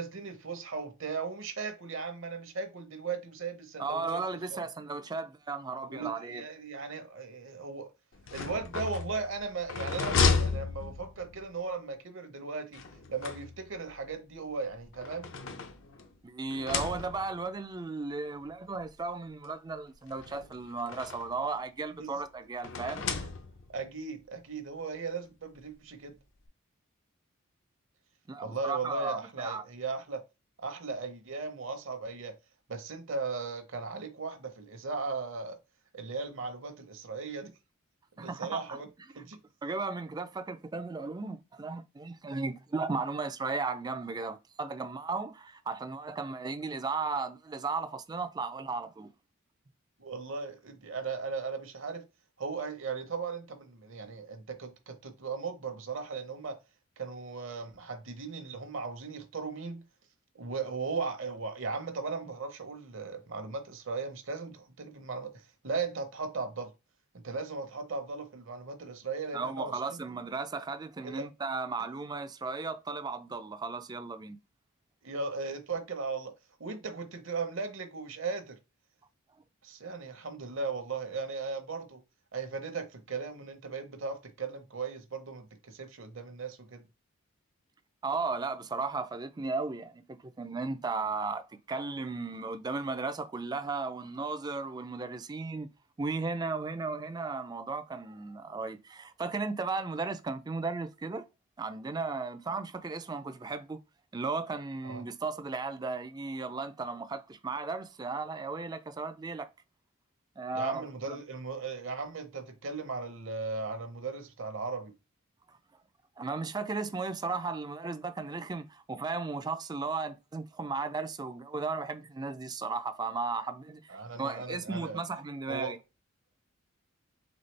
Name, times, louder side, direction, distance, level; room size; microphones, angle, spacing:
voice 1, 0.0-4.2 4.5-4.6 5.9-7.9 8.3-12.8 13.1-15.3 22.0-22.1 23.7-26.1 28.4-30.2 30.6-32.3 32.7-35.6 35.9-37.5 38.2-38.9 39.2-39.4 50.0-52.0 52.4-56.6 57.0-59.8 60.3-66.7 67.1-70.0 71.0-71.3 75.0-76.3 76.6-78.6 79.6-82.0 82.3-86.8 104.8-105.0 110.5-114.9 123.9-125.0 125.5-125.7, right 4 dB, 65° right, 0.8 m, -37 dB
voice 2, 3.8-6.4 16.2-23.3 28.3-29.6 38.2-38.8 39.1-39.2 39.6-49.1 69.3-74.4 88.0-95.7 96.0-101.3 101.6-103.8 104.1-109.5 110.4-111.2 115.5-115.6 116.2-125.8, right 4 dB, 20° right, 0.3 m, -35 dB
sound 1, 8.1-11.4 12.7-13.9 14.7-16.1 16.5-17.4 18.4-18.5 18.8-18.9 20.1-21.4 22.6-23.8, left 5 dB, 60° left, 0.6 m, -33 dB
4.0 x 3.6 x 3.2 m
head